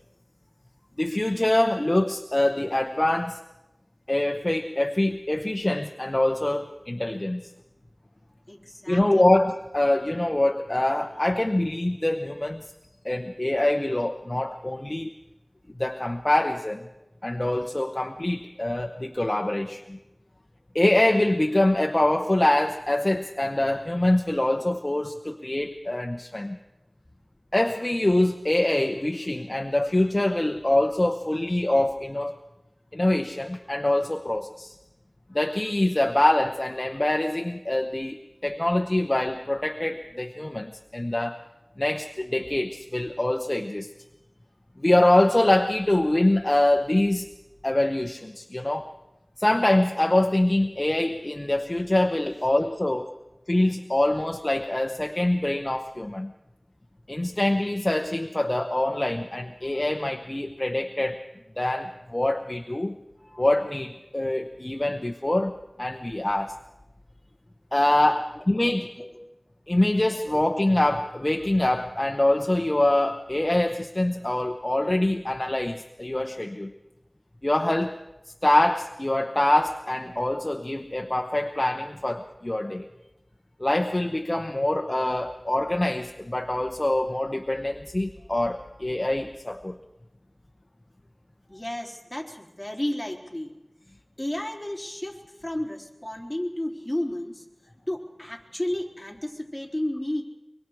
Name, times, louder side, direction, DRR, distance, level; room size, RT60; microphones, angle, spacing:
voice 1, 1.0-3.4 4.1-7.5 8.9-12.7 13.0-15.1 15.8-16.9 17.2-20.0 20.7-26.6 27.5-32.3 32.9-34.8 35.3-41.4 41.8-43.9 44.8-47.3 47.6-48.9 49.4-53.2 53.5-56.3 57.1-61.2 61.6-63.0 63.3-66.6 67.7-68.9 69.7-76.7 77.4-78.0 78.4-82.9 83.6-89.8, left 1 dB, 30° left, 5 dB, 0.9 m, -24 dB
voice 2, 8.5-9.2 68.1-68.4 69.0-69.1 91.5-93.5 94.2-97.5 97.9-100.2, left 1 dB, 10° left, -1 dB, 3.5 m, -32 dB
24.5 x 23.5 x 4.8 m, 0.96 s
wide cardioid pair, 55°, 0 cm